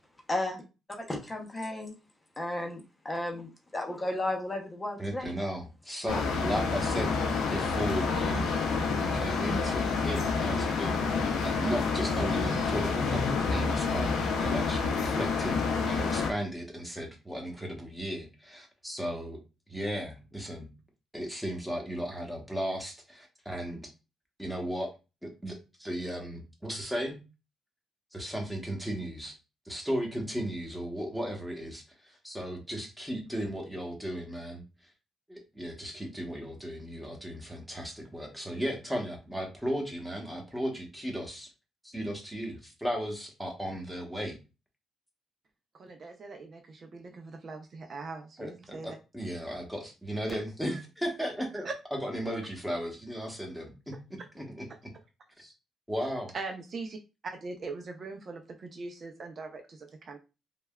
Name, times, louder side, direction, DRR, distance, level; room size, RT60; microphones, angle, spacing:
voice 1, 0.3-0.6 1.0-1.9 2.4-5.3 6.1-6.2, left 1 dB, 20° left, 2 dB, 0.6 m, -34 dB
voice 2, 5.0-7.1 7.4-14.1 14.4-19.4 19.7-20.7 21.1-23.9 24.4-24.9 25.2-27.2 28.1-29.4 29.7-34.6 35.3-41.5 41.8-44.3 48.4-54.6 55.4-55.5 55.9-56.3, equal, 5° right, 1 dB, 0.9 m, -36 dB
sound 1, 6.1-16.3, left 4 dB, 85° left, 0.5 m, -28 dB
voice 3, 45.7-49.0 50.6-50.8 51.5-51.7 56.3-57.0 57.2-60.2, right 3 dB, 45° right, 5 dB, 0.4 m, -41 dB
3.2 x 2.2 x 2.2 m, 0.29 s
cardioid pair, 90°, 0 cm